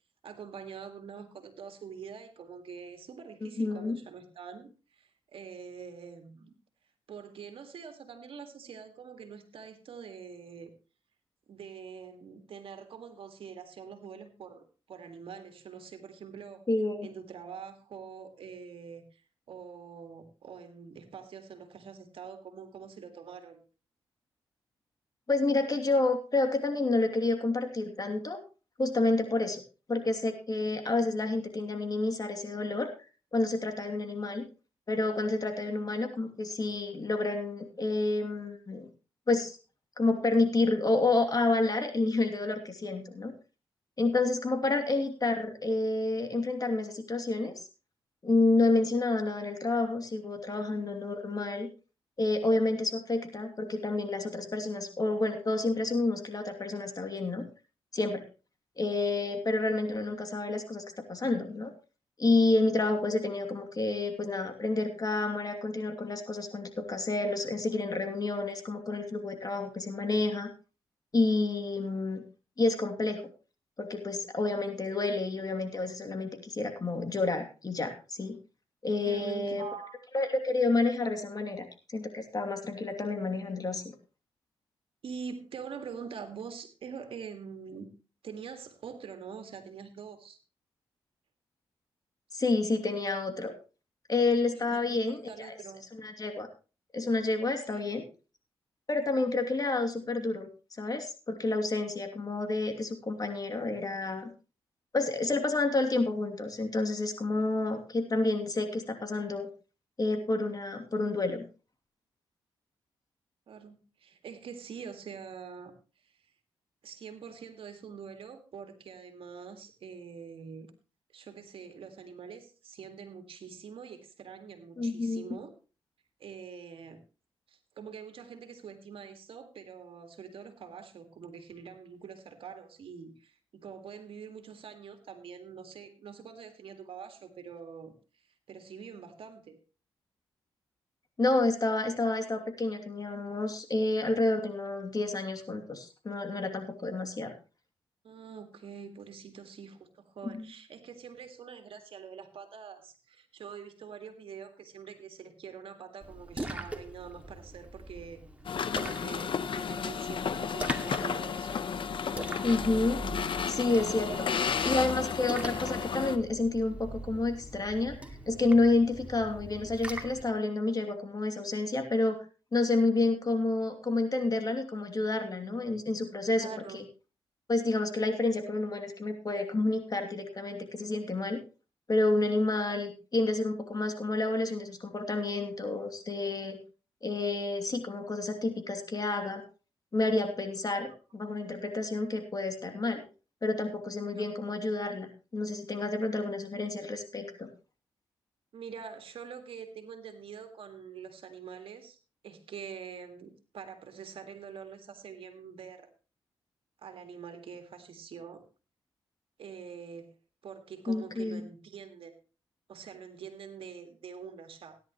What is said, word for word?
acompañado por una mascota toda su vida y como que es súper difícil cuando Ujú. ya no están. Eh, Porque, no sé, o sea, también en la sociedad como que no está esto de, de tener como en consideración los duelos por, por animales. Yo no sé, por ejemplo, en Sí, tu trabajo eh, o, o en espacios en los que hayas estado, ¿cómo, cómo se lo tomaron? pues mira que yo creo que también no lo he querido compartir tanto, justamente por eso, porque sé que a veces la gente tiende a minimizar ese dolor cuando se trata de un animal, pero cuando se trata de un humano, como que sí logran, em, pues, como permitir o, o avalar el nivel de dolor que siento, ¿no? Entonces, como para evitar eh, enfrentarme a esas situaciones, no he mencionado nada en el trabajo, sigo trabajando normal. Eh, obviamente eso afecta porque también las otras personas, o bueno, todos siempre asumimos que la otra persona está bien, ¿no? Siempre. Eh, pero realmente uno nunca sabe las cosas que está pasando, ¿no? Y en mi trabajo pues he tenido como que, pues nada, aprender cámara, continuar con las cosas cuando toca hacerlos, en seguir en reuniones, como con el flujo de trabajo que se maneja. Y, y es complejo porque pues obviamente duele y obviamente a veces solamente quisiera como llorar y ya, ¿sí? Mm, Eh, pero claro. creo que lo, lo he querido manejar de esa manera. Siento que estaba más tranquila también manejándolo así. Y te hago una pregunta, vos eh, em, tenías otro, ¿no? O sea, tenías dos. Sí, sí, tenía otro. Él ¿Y, estaba y cómo bien, está el ella es, es otro? una yegua. Es una yegua, está bien. Pero también creo que le ha dado súper duro, ¿sabes? Porque la ausencia como de, de su compañero era, pues se le pasaban todo el tiempo juntos, entonces es como que también sé que está pasando eh, por una, por un duelo. Claro. Es que sí, o sea, cien por ciento es un duelo porque además, eh, yo qué sé, los animales sienten muchísimo y extrañan Ujú. muchísimo. Eh, Como que hay mucha gente que subestima eso, pero sobre todo los caballos, como que generan vínculos cercanos y, y como pueden vivir muchos años, también, no sé, no sé cuántos años tenía tu caballo, pero, pero sí viven bastante. No, estaba, estaba, estaba pequeño, teníamos eh, alrededor de unos diez años juntos, no, no era tampoco demasiado. Ah, ok, pobrecito, sí, justo joven. Ujú. Es que siempre es una desgracia lo de las patas. Yo he visto varios videos que siempre que se les quiebra una pata, como que ya no hay nada más para hacer porque como que sienten que se les acabó todo y eso no, no está bueno. Ujú. Sí, es cierto. Y además que otra cosa que también he sentido un poco como extraña es que no he identificado muy bien, o sea, yo sé que le está doliendo a mi yegua como esa ausencia, pero no sé muy bien cómo, cómo entenderla ni cómo ayudarla, ¿no? En, en su proceso, Claro, porque pues digamos que la diferencia con un humano es que me puede comunicar directamente que se siente mal, pero un animal tiende a ser un poco más como la evaluación de sus comportamientos, de, eh, sí, como cosas atípicas que haga me haría pensar bajo una interpretación que puede estar mal, pero tampoco sé muy bien claro. cómo ayudarla. No sé si tengas de pronto alguna sugerencia al respecto. Mira, yo lo que tengo entendido con los animales es que para procesar el dolor les hace bien ver al animal que falleció, eh, porque como Ok. que lo entienden, o sea, lo entienden de, de una ya.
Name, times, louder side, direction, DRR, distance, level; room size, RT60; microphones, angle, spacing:
voice 1, 0.2-6.5 7.1-10.7 11.5-16.6 17.0-23.6 75.7-75.8 79.1-79.9 85.0-87.9 88.2-90.4 94.5-95.8 97.7-97.8 113.5-115.7 116.8-120.7 121.1-125.5 126.2-127.0 127.5-139.6 142.1-142.2 148.0-158.2 158.8-161.6 164.1-164.7 165.0-165.1 176.4-176.8 194.1-194.2 198.5-202.0 202.2-205.9 206.8-208.5 209.4-210.1 210.4-212.1 212.7-214.8, right 6 dB, 75° right, 7 dB, 2.0 m, -45 dB
voice 2, 3.4-4.0 16.7-17.1 25.3-28.4 28.8-29.6 29.9-32.9 33.3-34.4 34.9-38.9 39.3-39.6 40.0-43.3 44.0-47.7 48.2-51.7 52.2-57.4 57.9-58.2 58.8-61.7 62.2-70.5 71.1-72.2 72.6-73.2 73.8-78.4 78.8-79.6 80.1-81.7 81.9-83.8 92.3-93.5 94.1-95.5 95.9-96.5 96.9-98.0 98.9-100.5 100.8-104.3 104.9-109.5 110.0-111.4 124.8-125.2 141.2-147.3 150.2-150.5 162.4-164.3 164.6-167.9 168.3-172.2 172.5-176.5 176.7-176.8 177.5-181.4 181.9-186.6 187.0-189.4 189.9-193.0 193.4-197.5 210.9-211.4, left 2 dB, 40° left, 5 dB, 2.7 m, -29 dB
Splash splatter, 156.0-170.3, right 1 dB, 15° right, 2.2 m, -42 dB
sound 1, 158.4-166.2, left 7 dB, 65° left, 0.9 m, -33 dB
17.5 x 10.5 x 3.1 m, 0.34 s
cardioid pair, 55°, 9 cm